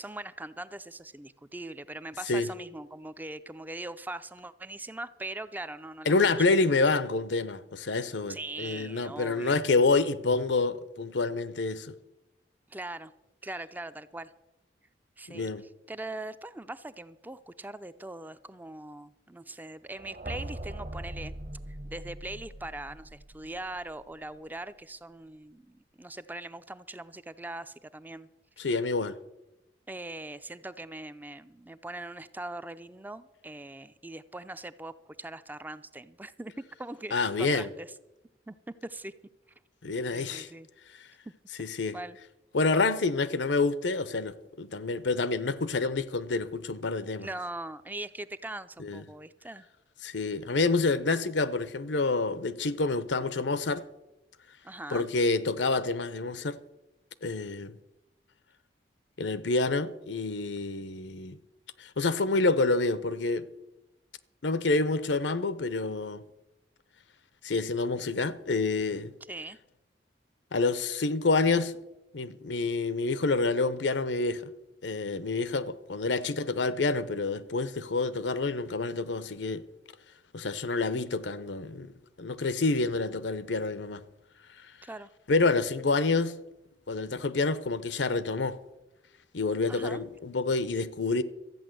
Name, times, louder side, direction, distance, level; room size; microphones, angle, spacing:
voice 1, 0.0-6.4 8.3-9.6 12.7-13.1 13.4-14.3 15.2-15.5 15.9-21.3 21.7-28.3 29.9-37.9 38.5-39.1 40.1-40.7 41.9-42.2 47.2-49.7 54.6-55.0 69.3-69.6 84.8-85.1 89.7-90.0, right 2 dB, 10° right, 0.5 m, -41 dB
voice 2, 6.1-11.9 15.3-15.6 28.6-29.2 37.1-37.7 39.8-40.5 41.6-42.0 42.5-47.3 48.8-49.0 50.0-53.8 54.9-56.6 57.2-57.7 59.2-61.4 61.8-63.5 64.4-66.2 67.4-69.1 70.5-71.7 72.1-74.5 74.8-79.6 80.3-81.9 82.2-84.0 85.3-86.4 86.9-88.6 89.3-91.2, left 3 dB, 80° left, 0.8 m, -28 dB
Gritty lo-fi explosion, 19.9-23.9, right 1 dB, 45° right, 1.2 m, -41 dB
13.5 x 8.9 x 7.7 m
head